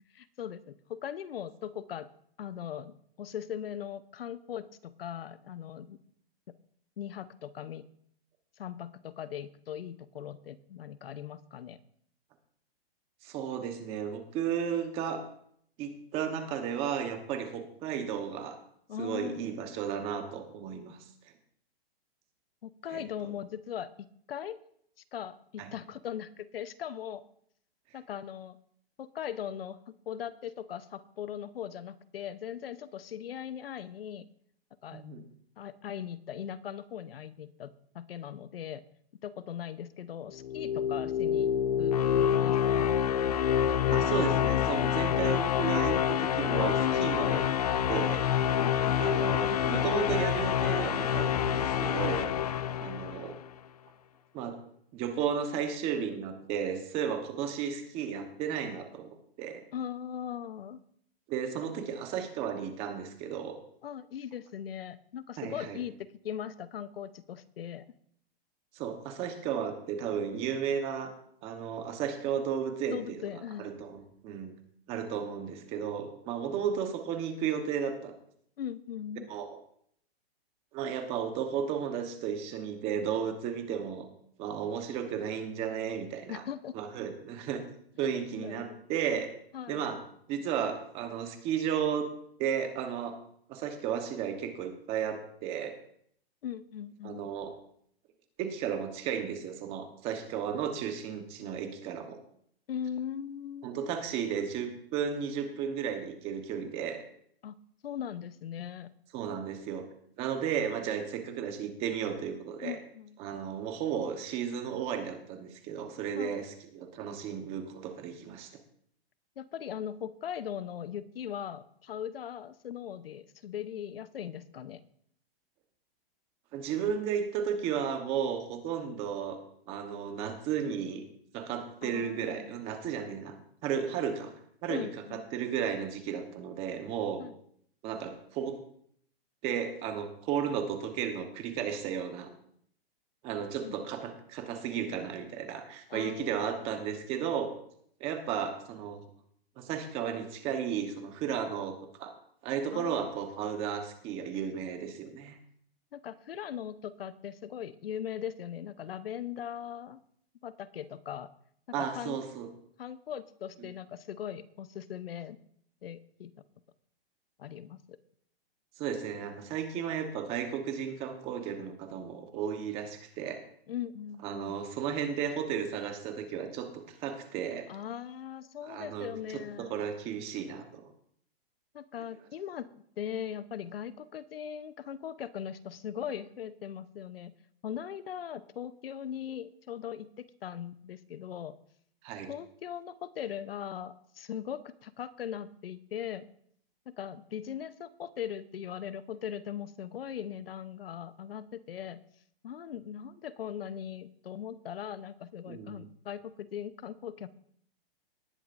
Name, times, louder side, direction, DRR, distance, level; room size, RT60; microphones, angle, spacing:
voice 1, 0.1-2.1 2.4-6.0 6.5-6.6 7.0-7.9 8.6-11.8 18.9-19.5 22.6-23.9 24.3-24.6 25.1-27.2 27.9-28.6 29.0-29.8 30.1-34.3 34.8-35.0 35.6-38.8 39.2-41.5 41.8-42.9 59.7-60.8 63.8-65.9 66.2-67.8 72.9-73.7 78.6-79.3 86.3-86.8 88.0-88.8 89.5-90.0 96.4-97.2 102.7-104.0 107.4-107.6 107.8-108.9 112.6-113.2 116.1-116.4 119.4-124.8 131.8-132.5 134.7-135.2 137.2-137.3 143.6-143.9 145.9-146.7 152.7-153.0 155.9-160.0 160.4-161.3 161.8-162.2 162.8-165.4 165.8-166.3 167.4-168.0 173.7-174.6 177.7-179.7 181.7-182.7 183.0-187.3 187.6-191.5 192.3-196.2 197.0-202.0 202.4-207.3, left 9 dB, 65° left, 14 dB, 0.9 m, -40 dB
voice 2, 13.2-15.2 15.8-18.6 19.0-21.0 22.9-23.0 25.6-25.7 34.9-35.2 43.9-47.5 47.9-48.2 49.0-52.3 52.8-53.4 54.3-54.6 54.9-59.1 59.4-59.6 61.3-63.6 65.4-65.8 68.7-71.1 71.4-73.2 73.6-74.6 74.9-78.1 79.3-79.6 80.7-84.1 84.4-86.4 86.7-87.6 88.0-89.3 89.7-90.0 90.3-92.1 92.4-93.2 93.5-95.8 97.0-97.5 98.4-102.2 103.6-107.0 109.1-109.8 110.2-112.8 113.2-118.5 126.5-129.4 129.7-131.0 131.3-133.4 133.6-134.3 134.6-137.3 137.8-138.6 139.4-142.3 143.2-147.5 148.0-149.0 149.6-152.1 152.4-155.4 161.7-162.5 163.6-163.7 168.8-173.4 174.2-177.7 178.6-180.9 192.0-192.3 205.5-205.8, right 8 dB, 20° right, 6 dB, 1.2 m, -34 dB
sound 1, 40.3-53.5, left 9 dB, 40° left, 0.4 m, -27 dB
18.5 x 10.0 x 2.6 m, 0.65 s
hypercardioid pair, 165°, 31 cm